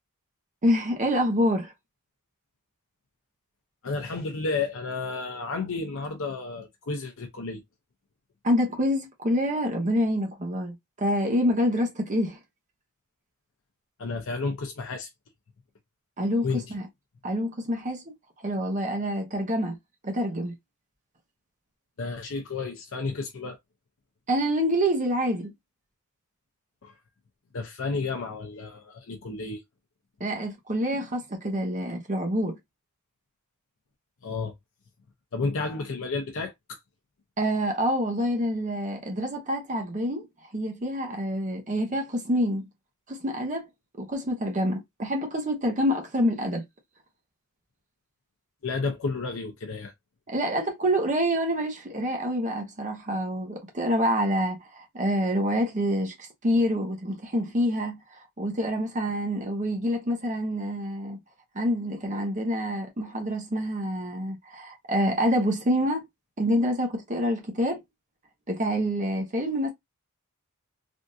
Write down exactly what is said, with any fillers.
ايه الاخبار؟ انا الحمد لله. انا عندي النهارده كويز في الكليه. عندك كويز في الكليه؟ ربنا يعينك والله. انت ايه مجال دراستك ايه؟ انا في علوم قسم حاسب. علوم قسم. وانتي؟ علوم قسم حاسب، حلو والله. انا ترجمه، بترجم. ده شيء كويس. في انهي قسم بقى؟ انا الانجليزي العادي. ده في انهي جامعه ولا انهي كليه؟ لا، في كليه خاصه كده، ال- في العبور. اه. طب وانت عاجبك المجال بتاعك؟ اه آه والله انا ال- الدراسه بتاعتي عجباني. هي فيها آه هي فيها قسمين: قسم ادب وقسم ترجمه. بحب قسم الترجمه اكتر من الادب. الادب كله رغي وكده يعني. لا، الأدب كله قراية، وأنا ماليش في القراية قوي بقى بصراحة. وبتقرا بقى على آه، روايات لشكسبير وتمتحن فيها، وتقرا مثلا ويجيلك مثلا آه، عند كان عندنا محاضرة اسمها آه، أدب والسينما. إن أنت مثلا كنت تقرا الكتاب بتاع الفيلم مثلا،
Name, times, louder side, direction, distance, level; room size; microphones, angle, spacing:
voice 1, 0.6-1.7 8.4-12.4 16.2-16.8 17.2-18.1 18.4-19.8 20.0-20.5 24.3-25.5 30.2-32.6 37.4-42.7 43.1-43.7 44.0-46.6 50.3-61.2 61.5-66.0 66.4-67.8 68.5-69.7, equal, 35° right, 0.8 m, -27 dB
voice 2, 3.8-7.6 14.0-15.1 16.4-16.6 22.0-23.6 26.8-27.0 27.5-29.6 34.2-34.5 35.3-36.8 48.6-49.9, left 4 dB, 60° left, 0.6 m, -31 dB
3.5 x 2.5 x 2.6 m
head